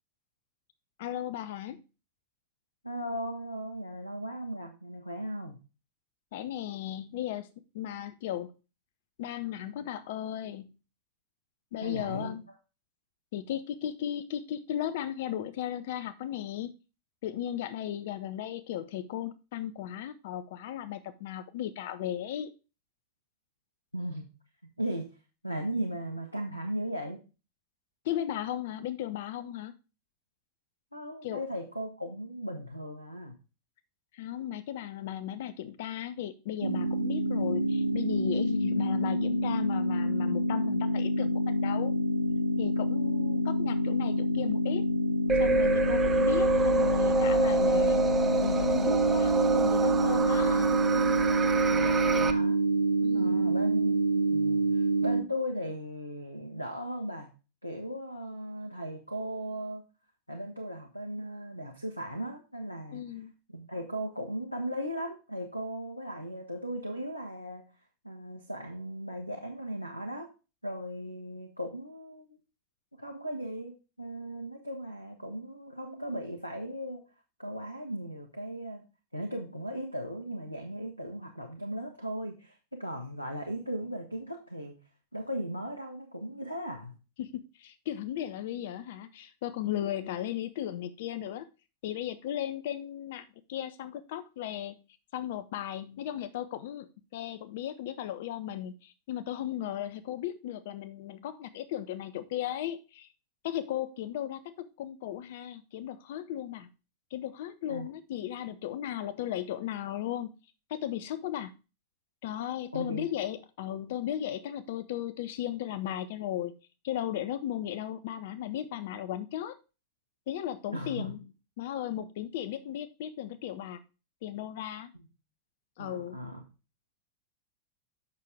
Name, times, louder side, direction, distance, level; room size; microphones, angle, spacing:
voice 1, 1.0-1.8 6.3-7.5 7.7-8.5 9.2-10.7 11.7-12.4 13.3-16.7 17.2-22.5 28.0-29.7 31.2-31.4 34.1-41.9 42.6-44.9 45.4-48.1 48.4-50.8 53.0-53.5 62.9-63.3 87.2-91.5 91.8-94.8 95.1-103.1 103.4-106.7 107.1-110.3 110.7-111.5 112.2-116.5 116.8-119.6 120.3-121.2 121.6-123.8 124.2-124.9 125.8-126.2, left 11 dB, 55° left, 0.6 m, -36 dB
voice 2, 2.8-5.6 11.8-12.4 23.9-24.3 24.8-25.1 25.4-27.2 30.9-33.3 51.7-52.6 53.1-57.3 57.6-59.8 60.3-63.0 63.5-67.6 68.0-70.3 70.6-72.4 73.0-77.0 77.4-78.8 79.1-84.7 85.1-86.9 107.7-107.9 112.7-113.1 120.7-121.1 124.9-125.0 125.8-126.4, equal, 90° left, 1.1 m, -37 dB
sound 1, 36.6-55.2, right 1 dB, 75° right, 0.6 m, -27 dB
sound 2, 45.3-52.3, right 3 dB, 20° right, 1.0 m, -27 dB
8.2 x 6.4 x 3.3 m
figure-of-eight pair, 90°, 0 cm